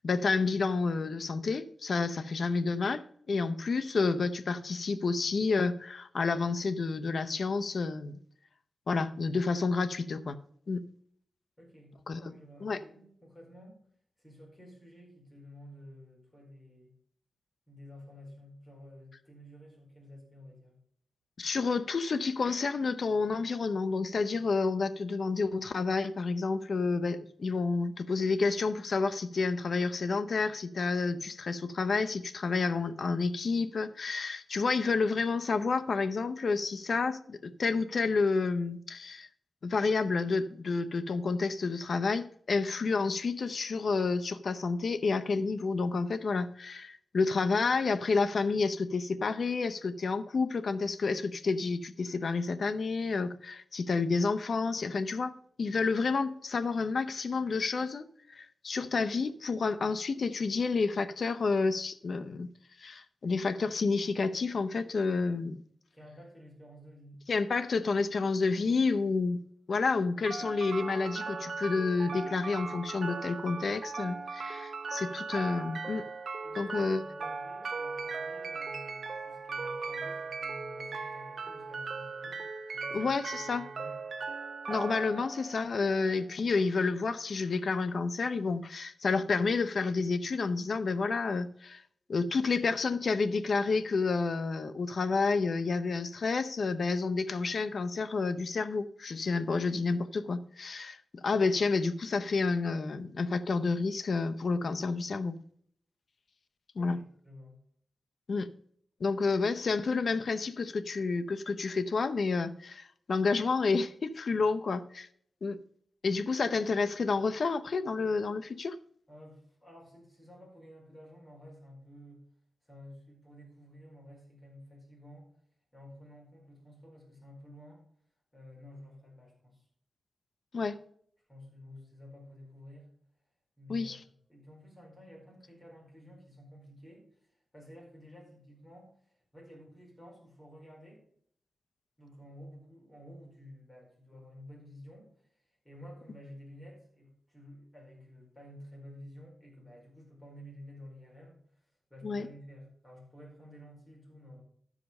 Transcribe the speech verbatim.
bah, tu as un bilan euh, de santé, ça ça fait jamais de mal. Et en plus, euh, bah, tu participes aussi euh, à l'avancée de, de la science, euh, voilà, de, de façon gratuite, quoi. Mm. Ok. Donc, euh, Ok, bah, ouais. con- concrètement, c'est sur quel sujet qui te demande, euh, toi, des, des informations? Genre, euh, démesuré sur quels aspects, on va dire? Sur euh, tout ce qui concerne ton environnement, donc c'est-à-dire euh, on va te demander au travail, par exemple, euh, ben, ils vont te poser des questions pour savoir si tu es un travailleur sédentaire, si tu as du stress au travail, si tu travailles en, en équipe. Tu vois, ils veulent vraiment savoir, par exemple, si ça, telle ou telle euh, variable de, de, de ton contexte de travail influe ensuite sur, euh, sur ta santé et à quel niveau. Donc en fait, voilà, le travail, après la famille, est-ce que tu es séparé, est-ce que tu es en couple, quand est-ce que est-ce que tu t'es dit tu t'es séparé cette année, euh, si tu as eu des enfants, si, enfin tu vois, ils veulent vraiment savoir un maximum de choses sur ta vie pour euh, ensuite étudier les facteurs euh, si- euh, les facteurs significatifs en fait euh, Qui impacte l'espérance de vie. qui impactent ton espérance de vie ou voilà ou quelles sont les, les maladies que tu peux de- déclarer en fonction de tel contexte. C'est tout un Et du donc coup, euh, vous avez euh, parlé euh, jusqu'à trois mois sur ton assistante à réfléchir jusqu'à l'accident de ta vie. Et ça s'est ouais, c'est passé ça. bien. Normalement, c'est ça. Euh, et puis, euh, ils veulent voir si je déclare un cancer. Ils vont, ça leur permet de faire des études en disant, ben voilà, euh, euh, toutes les personnes qui avaient déclaré que euh, au travail euh, il y avait un stress, euh, ben elles ont déclenché un cancer euh, du cerveau. Je sais même pas, je dis n'importe quoi. Ah ben tiens, ben du coup, ça fait un, euh, un facteur de risque euh, pour le cancer du cerveau. Ok, Voilà. je vois. Mm. Donc, euh, ouais, c'est un peu le même principe que ce que tu que ce que tu fais toi, mais euh, l'engagement est, est plus long, quoi. Mm. Et du coup, ça t'intéresserait d'en refaire après, dans le, dans le futur? Euh, alors, c'est c'est sympa pour gagner un peu d'argent, mais en vrai, c'est un peu. C'est un- c'est pour découvrir, mais en vrai, c'est quand même fatigant. Et en prenant en compte le transport parce que c'est un peu loin, euh, non, je le referai pas, je pense. Ouais, Je pense que bon, c'est sympa pour découvrir. Mais, euh, oui, et puis en plus, en même temps, il y a plein de critères d'inclusion qui sont compliqués. Enfin, c'est-à-dire que déjà, typiquement, en fait, il y a beaucoup d'expériences où il faut regarder. Donc, en gros, beaucoup, en gros où tu, bah, tu dois avoir une bonne vision. Et moi, comme bah, j'ai des lunettes, et que, avec euh, pas une très bonne vision, et que bah, du coup, je peux pas emmener mes lunettes dans l'I R M, bah, je peux pas ouais, les faire. Alors, je pourrais prendre des lentilles et tout, mais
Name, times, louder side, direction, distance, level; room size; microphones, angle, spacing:
voice 1, 0.0-8.2 8.9-10.4 10.7-10.8 12.1-12.8 21.4-39.3 39.6-55.3 55.6-58.1 58.3-62.5 62.8-65.6 67.3-69.4 69.7-76.1 76.6-77.0 82.9-83.6 84.7-91.8 92.1-105.4 106.8-107.0 108.3-108.5 109.0-115.1 115.4-115.6 116.0-118.8 130.5-130.8 133.7-134.0 152.0-152.3, left 4 dB, 65° left, 0.6 m, -30 dB
voice 2, 11.6-13.8 14.2-16.9 17.7-20.7 65.9-67.2 76.4-82.4 82.7-84.2 106.8-107.6 119.1-122.2 122.6-125.3 125.7-127.8 128.3-129.7 131.3-132.9 133.6-141.0 142.0-154.4, left 1 dB, 10° left, 4.7 m, -52 dB
sound 1, 70.3-86.3, right 4 dB, 65° right, 0.8 m, -38 dB
13.0 x 5.0 x 5.3 m
wide cardioid pair, 90°, 0 cm